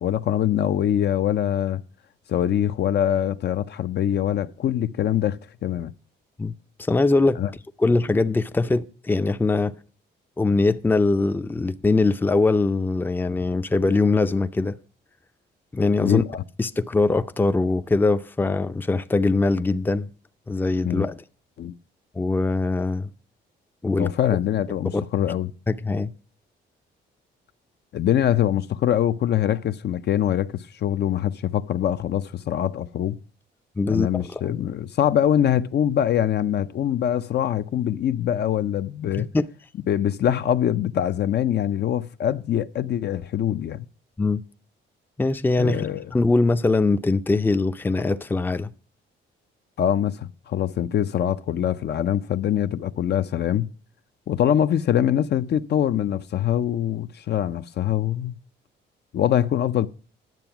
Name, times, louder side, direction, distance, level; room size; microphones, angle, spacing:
voice 1, 0.0-1.8 2.3-5.9 7.4-7.5 16.0-16.4 20.8-21.1 21.6-21.7 24.0-25.5 27.9-33.2 33.9-39.3 39.9-43.9 45.6-46.1 49.8-53.7 54.3-58.3 59.1-59.9, left 10 dB, 60° left, 0.6 m, -23 dB
voice 2, 6.8-7.4 7.8-9.7 10.4-14.8 15.7-16.2 16.6-20.1 20.5-21.2 22.1-23.1 23.8-24.1 24.9-25.0 25.7-26.1 33.8-34.5 39.2-39.5 44.2-44.4 45.2-48.7, left 3 dB, 10° left, 0.5 m, -22 dB
11.0 x 7.0 x 5.9 m
cardioid pair, 90°, 20 cm